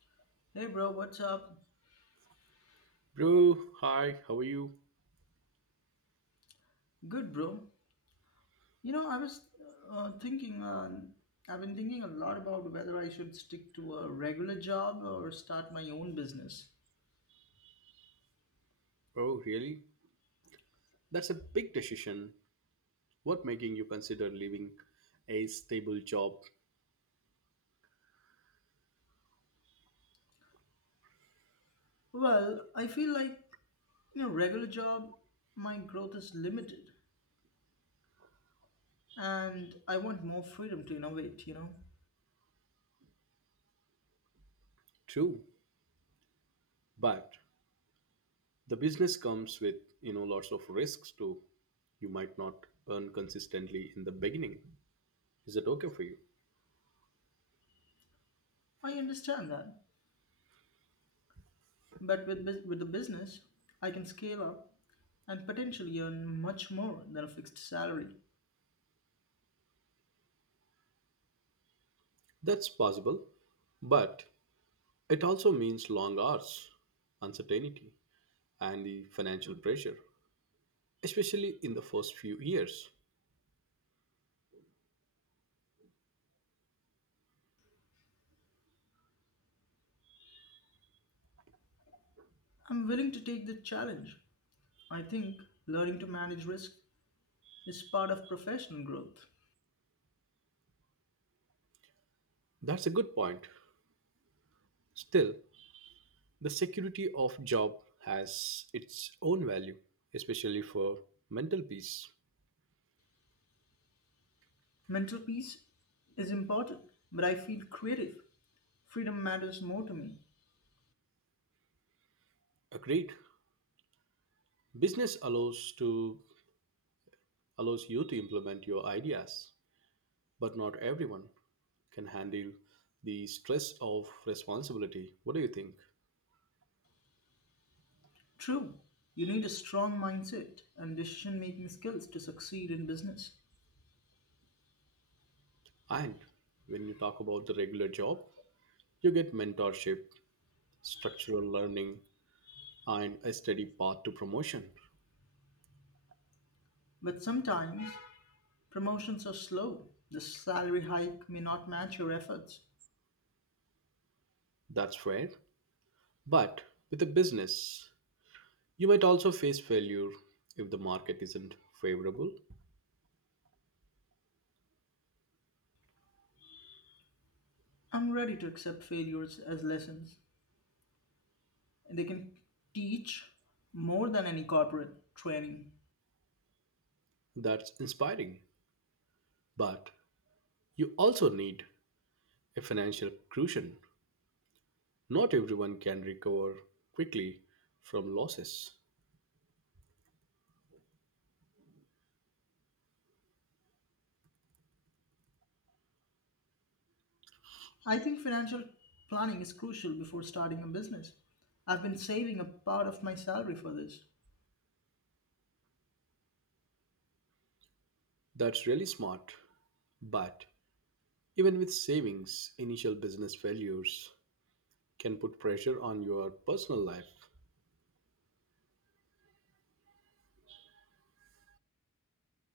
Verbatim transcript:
Hey bro, what's up? Bro, hi, how are you? Good bro. You know, I was uh, thinking, uh, I've been thinking a lot about whether I should stick to a regular job or start my own business. Oh, really? That's a big decision. What making you consider leaving a stable job? Well, I feel like, you know, regular job, my growth is limited and I want more freedom to innovate, you know. True, but the business comes with, you know, lots of risks too. You might not earn consistently in the beginning. Is that okay for you? I understand that. But with bus- with the business, I can scale up and potentially earn much more than a fixed salary. That's possible, but it also means long hours, uncertainty, and the financial pressure, especially in the first few years. I'm willing to take the challenge. I think learning to manage risk is part of professional growth. That's a good point. Still, the security of job has its own value, especially for mental peace. Mental peace is important, but I feel creative. Freedom matters more to me. Agreed. Business allows to allows you to implement your ideas, but not everyone can handle the stress of responsibility. What do you think? True, you need a strong mindset and decision making skills to succeed in business. And when you talk about the regular job, you get mentorship, structural learning, and a steady path to promotion. But sometimes promotions are slow. The salary hike may not match your efforts. That's fair. But with a business, you might also face failure if the market isn't favorable. I'm ready to accept failures as lessons. They can teach more than any corporate training. That's inspiring. But you also need a financial cushion. Not everyone can recover quickly from losses. I think financial planning is crucial before starting a business. I've been saving a part of my salary for this. That's really smart. But even with savings, initial business failures can put pressure on your personal life.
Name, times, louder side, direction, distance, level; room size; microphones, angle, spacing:
voice 1, 0.5-1.6 7.0-7.6 8.8-11.1 11.5-16.6 32.1-33.4 34.1-35.1 35.6-36.8 39.2-41.8 58.8-59.7 62.0-63.4 63.8-64.6 65.3-68.1 92.6-94.1 94.9-96.7 97.7-99.2 114.9-115.6 116.2-116.8 117.1-118.1 118.9-120.1 138.4-138.7 139.2-140.5 140.8-143.3 150.9-151.1 152.5-152.7 157.0-158.2 158.7-159.8 160.1-162.6 176.4-176.8 177.9-180.1 181.9-182.2 182.7-183.3 183.7-184.9 185.2-185.6 207.8-208.7 209.1-211.1 211.7-214.0, left 2 dB, 80° left, 2.9 m, -36 dB
voice 2, 3.2-4.7 19.2-19.8 21.1-22.3 23.3-24.7 25.3-26.4 39.1-39.2 45.1-45.4 47.0-47.2 48.7-49.8 50.0-51.4 52.0-52.6 52.9-54.7 55.5-56.2 72.4-73.2 73.8-74.2 75.1-76.7 77.2-77.9 78.6-80.0 81.0-82.9 102.6-103.5 105.0-105.9 106.4-109.7 110.1-111.0 111.3-112.1 122.7-123.2 124.7-126.2 127.6-129.5 130.4-131.3 132.0-132.6 133.0-135.7 145.9-146.2 146.7-148.2 149.0-150.1 150.8-152.0 152.9-154.7 164.7-165.4 166.3-166.7 166.9-167.9 168.3-168.4 168.8-170.2 170.6-171.5 171.8-172.3 187.4-188.4 189.6-189.8 190.8-191.6 192.6-193.8 195.1-196.6 197.0-197.4 197.9-198.7 207.4-207.7 218.3-219.4 220.0-220.3 221.4-224.1 225.0-227.1 230.5-230.6, right 4 dB, 60° right, 1.0 m, -33 dB
18.5 x 13.0 x 4.9 m
head